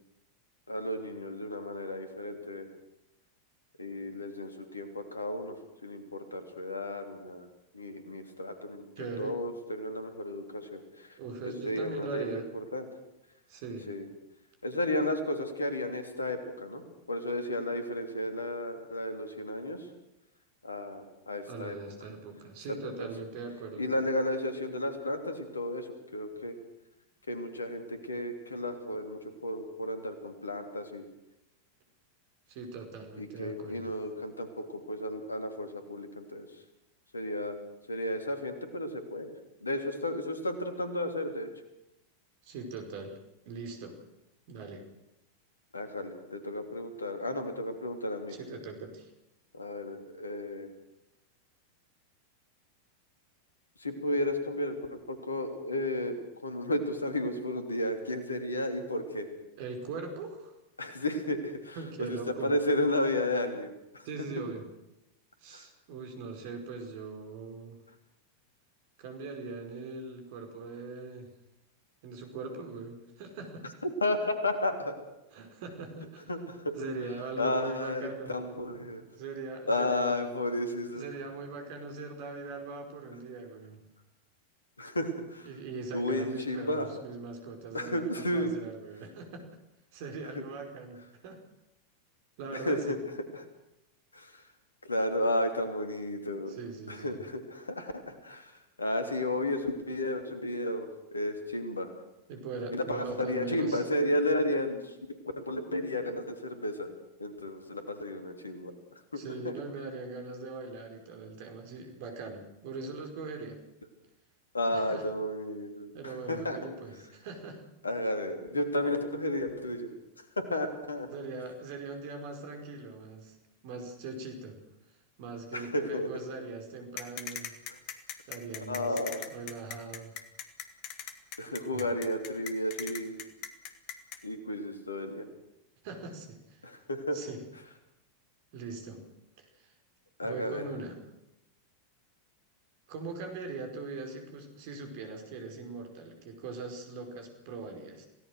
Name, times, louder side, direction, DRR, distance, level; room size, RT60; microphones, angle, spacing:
voice 1, 0.7-2.7 3.8-5.5 5.8-7.5 7.7-11.2 11.4-12.9 13.9-14.1 14.6-19.9 20.6-21.8 23.0-23.1 23.8-26.5 27.3-31.0 33.2-36.5 37.1-37.6 37.9-39.3 39.6-41.5 45.7-48.4 49.5-50.7 53.8-56.2 56.4-59.3 60.8-64.1 65.5-65.7 73.8-74.9 76.3-76.7 77.0-77.1 77.4-79.0 79.7-81.1 84.8-85.5 85.9-87.0 87.7-88.5 90.4-90.5 92.5-93.0 93.3-93.4 94.1-94.4 94.8-96.5 96.9-98.5 98.8-102.0 102.7-104.9 105.4-106.9 107.2-108.7 109.1-109.5 114.5-116.6 117.8-119.9 120.5-121.1 125.5-126.1 128.7-129.3 131.4-133.2 134.2-135.3 136.6-137.2 140.2-140.6, left 1 dB, 80° left, 8 dB, 3.2 m, -33 dB
voice 2, 9.0-9.4 11.2-12.5 13.5-13.9 21.5-23.9 32.5-33.9 42.4-43.2 43.4-44.0 44.5-44.8 48.3-49.1 59.6-60.5 61.7-62.5 64.0-64.7 65.4-67.8 69.0-71.3 72.0-73.7 75.3-76.3 76.7-78.3 79.2-80.2 80.9-83.9 85.4-89.5 89.9-91.4 92.4-93.0 96.5-97.1 102.3-103.8 109.1-113.6 114.7-115.0 115.9-117.6 121.1-123.3 123.6-124.6 125.2-127.5 128.3-129.0 129.3-130.1 131.7-131.9 135.8-136.7 137.1-137.4 138.5-139.0 139.4-139.7 140.2-141.0 142.9-148.1, right 3 dB, 50° right, 5 dB, 5.1 m, -41 dB
sound 1, 127.0-134.2, left 10 dB, 40° left, 2.2 m, -40 dB
27.5 x 17.5 x 6.5 m, 0.89 s
figure-of-eight pair, 90°, 0 cm